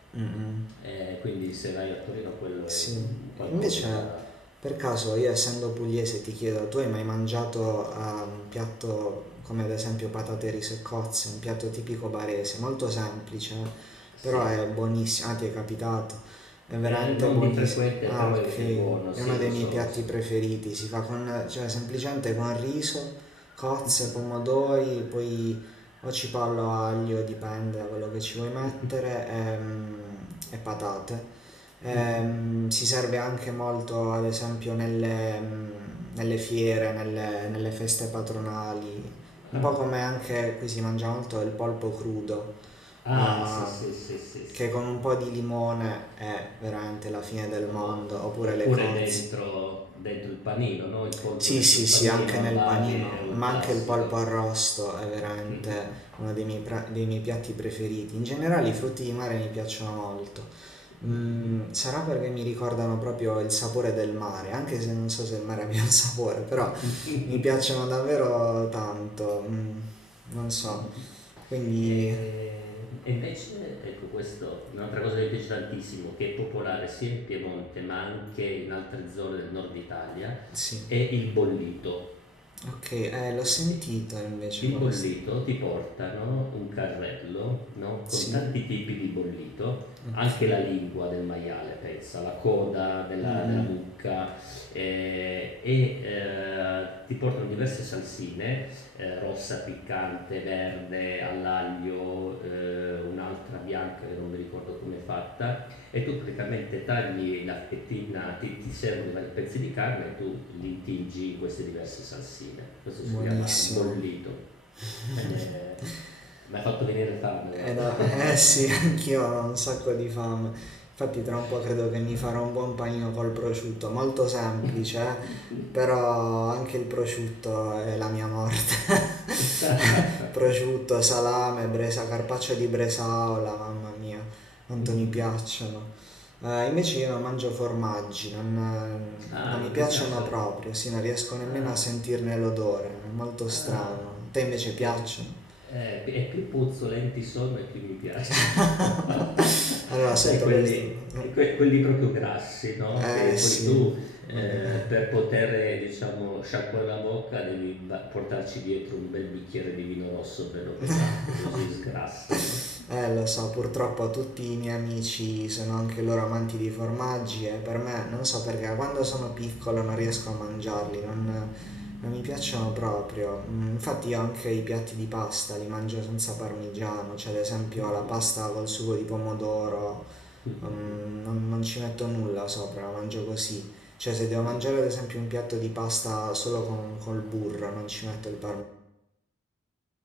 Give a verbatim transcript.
Mm-hmm. E quindi se vai a Torino quello sì. è invece da... per caso io essendo pugliese ti chiedo, tu hai mai mangiato uh, un piatto come ad esempio patate, riso e cozze, un piatto tipico barese, molto semplice però sì. è buonissimo, ah ti è capitato? È veramente eh, buonissimo, ah, okay. è, buono, è sì, uno dei miei so. piatti preferiti, si fa con, cioè semplicemente con riso, cozze, pomodori, poi o cipolla o aglio, dipende da quello che ci vuoi mettere, e, e patate. E, mm. si serve anche molto ad esempio nelle, nelle fiere, nelle, nelle feste patronali, un po' come anche qui si mangia molto il polpo crudo. Ah, uh, sì, sì, sì, sì. Che con un po' di limone è veramente la fine del mondo, oppure le oppure dentro, dentro il panino, no? Il polpo sì sì sì anche nel panino, ma anche il polpo arrosto è veramente mm. uno dei miei, dei miei piatti preferiti. In generale i frutti di mare mi piacciono molto, mm, sarà perché mi ricordano proprio il sapore del mare, anche se non so se il mare abbia un sapore, però mi piacciono davvero tanto, mm, non so, quindi... E... E invece, ecco, questo un'altra cosa che mi piace tantissimo, che è popolare sia in Piemonte ma anche in altre zone del nord Italia, sì. è il bollito. Ok, eh, l'ho sentito invece. Il bollito ti portano un carrello, no? Con sì. tanti tipi di bollito, okay. anche la lingua del maiale, pensa, la coda della, mm. della mucca, eh, e eh, ti portano diverse salsine, eh, rossa, piccante, verde, all'aglio, eh, un'altra bianca che non mi ricordo come è fatta, e tu praticamente tagli la fettina, ti, ti servono vari pezzi di carne e tu li intingi in queste diverse salsine. Questo si chiama bollito. Eh, mi hai fatto venire fame. Eh, no, eh sì, anch'io ho un sacco di fame. Infatti tra un po' credo che mi farò un buon panino col prosciutto, molto semplice, eh? Però anche il prosciutto è la mia morte. Prosciutto, salame, bresa, carpaccio di bresaola, mamma mia, quanto mi piacciono. Uh, invece io non mangio formaggi, non, ah, non mi piacciono piace. proprio, sì, non riesco nemmeno a sentirne l'odore, è molto strano. A te invece piacciono? Eh, e più puzzolenti sono e più mi piacciono. Allora, sento quelli, que, quelli proprio grassi, no? Eh, poi sì. tu eh, per poter, diciamo, sciacquare la bocca devi portarci dietro un bel bicchiere di vino rosso bello pesante, così sgrassa. Eh lo so, purtroppo tutti i miei amici sono anche loro amanti di formaggi e per me, non so perché, quando sono piccolo non riesco a mangiarli, non, non mi piacciono proprio. Infatti io anche i piatti di pasta li mangio senza parmigiano, cioè ad esempio la pasta col sugo di pomodoro, um, non, non ci metto nulla sopra, la mangio così. Cioè se devo mangiare ad esempio un piatto di pasta solo con col burro non ci metto il parmigiano.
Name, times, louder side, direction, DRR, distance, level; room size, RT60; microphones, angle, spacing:
voice 1, 0.1-0.6 2.7-3.1 3.4-4.1 4.6-9.2 9.5-13.7 14.2-16.1 16.7-17.8 18.0-23.1 23.6-25.6 26.0-31.2 31.8-39.1 39.5-42.4 43.1-43.8 44.5-49.2 51.4-55.9 56.2-60.4 61.0-69.8 70.3-70.8 71.5-72.2 80.5-80.8 82.6-85.0 88.1-88.5 90.0-90.6 93.2-93.7 113.0-113.9 114.8-115.5 115.8-116.1 117.6-120.7 121.0-125.4 125.7-134.2 134.7-135.9 136.4-145.3 148.3-150.9 151.1-151.3 153.0-153.9 154.3-154.9 160.8-161.7 162.3-171.5 172.0-180.0 180.6-183.6 184.0-188.6, equal, ahead, 2 dB, 0.3 m, -29 dB
voice 2, 0.8-4.2 14.1-14.5 16.8-20.1 23.8-24.1 28.6-28.9 31.9-32.1 39.4-39.7 43.0-44.7 47.6-48.1 48.4-51.6 51.9-54.1 55.5-55.8 61.1-61.5 66.5-67.5 70.6-71.0 71.4-82.0 84.6-89.8 90.1-114.4 115.2-115.8 116.5-118.6 121.3-121.6 122.1-122.4 124.6-124.8 125.2-125.7 129.4-130.5 132.3-132.5 134.8-135.3 139.3-140.3 141.4-141.8 143.5-144.1 144.8-145.0 145.6-148.5 148.8-150.8 151.2-162.5 169.6-169.7 169.9-172.8 177.8-178.2 180.5-180.6 180.9-181.0 184.4-184.6, left 3 dB, 70° left, 0 dB, 0.5 m, -30 dB
3.5 x 2.7 x 4.4 m, 0.85 s
head